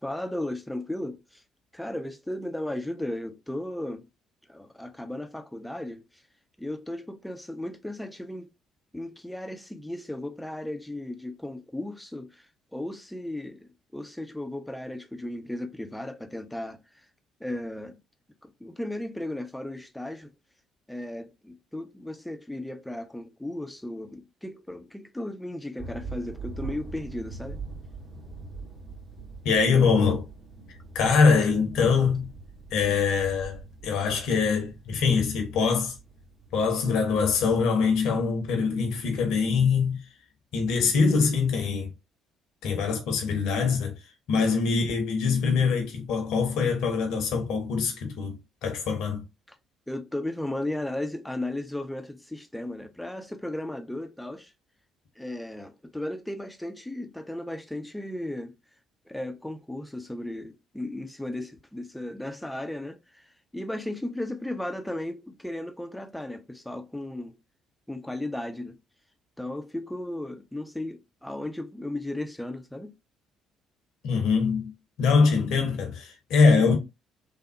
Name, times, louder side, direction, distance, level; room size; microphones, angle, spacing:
voice 1, 0.0-1.4 1.7-4.0 4.5-6.2 6.6-8.5 8.9-17.0 17.4-18.0 18.4-20.3 20.9-27.6 44.3-44.5 49.9-54.5 55.2-58.5 59.1-63.3 63.5-67.4 67.9-68.8 69.4-72.9, left 1 dB, 5° left, 0.6 m, -35 dB
sound 1, 25.8-37.5, right 4 dB, 30° right, 1.4 m, -43 dB
voice 2, 29.4-30.3 30.9-32.3 32.7-35.9 36.5-40.0 40.5-41.9 42.6-43.9 44.3-48.4 48.6-49.2 74.0-74.7 75.0-76.7, left 5 dB, 60° left, 0.8 m, -23 dB
3.4 x 2.0 x 2.7 m
figure-of-eight pair, 45°, 0 cm